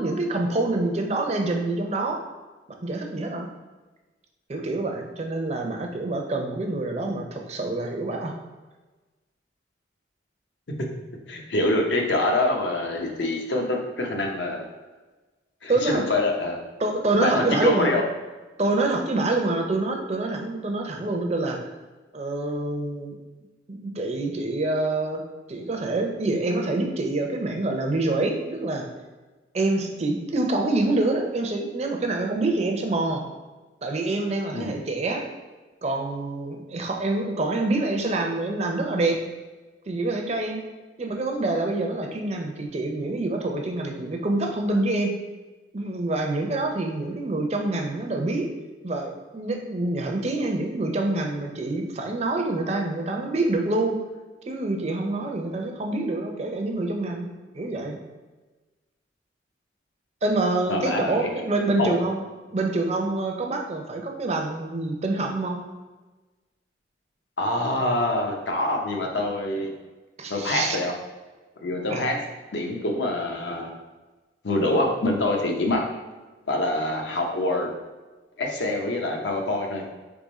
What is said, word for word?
những cái component gì trên đó, engine gì trong đó, bạn không giải thích gì hết đâu, kiểu kiểu vậy. Cho nên là bả kiểu bả cần một cái người nào đó mà thật sự là hiểu bả. Hiểu được cái cỡ đó mà thì tôi có khả năng là tôi chứ không phải là tôi tôi nói thật với bả luôn mà. Tôi nói thật với bả luôn mà tôi nói tôi nói thẳng tôi nói thẳng luôn tôi kêu là uh, chị chị uh, chị có thể gì em có thể giúp chị uh, cái mảng gọi là visual, tức là em chỉ yêu cầu cái gì cũng được đó. Em sẽ nếu mà cái nào em không biết thì em sẽ mò, tại vì em đang là thế hệ trẻ, còn không em còn em biết là em sẽ làm em làm rất là đẹp thì chị có thể cho em. Nhưng mà cái vấn đề là bây giờ nó là chuyên ngành thì chị những cái gì có thuộc về chuyên ngành thì chị phải cung cấp thông tin với em, và những cái đó thì những cái người trong ngành nó đều biết. Và thậm chí nha, những người trong ngành mà chị phải nói cho người ta người ta mới biết được luôn, chứ chị không nói thì người ta sẽ không biết được, kể cả những người trong ngành kiểu vậy. Ê mà cái chỗ bên, bên trường ông bên trường ông có bắt là phải có cái bằng gì tin học không? À, có, nhưng mà tôi tôi pass rồi không? Dù tôi pass điểm cũng là vừa đủ không? Bên tôi thì chỉ bắt và là học Word, Excel với lại PowerPoint thôi.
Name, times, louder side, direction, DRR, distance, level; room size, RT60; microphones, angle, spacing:
voice 1, 0.0-2.3 2.8-3.5 4.5-8.4 15.7-16.0 16.8-18.0 18.6-21.6 22.1-23.1 23.7-25.2 25.5-28.9 29.5-33.3 33.8-35.3 35.8-39.2 39.9-40.6 41.0-45.1 45.7-48.5 48.8-54.0 54.5-57.3 57.5-58.0 60.2-62.2 62.5-65.6 70.2-70.8 71.9-72.1, right 2 dB, 35° right, 2 dB, 0.5 m, -26 dB
voice 2, 11.3-14.7 15.6-16.6 17.2-18.0 34.5-34.8 60.7-61.3 61.8-61.9 67.4-69.7 70.3-70.9 71.6-72.2 72.5-73.7 74.4-75.9 76.5-77.7 78.4-79.9, left 2 dB, 70° left, 2 dB, 0.7 m, -25 dB
3.6 x 3.3 x 4.1 m, 1.2 s
head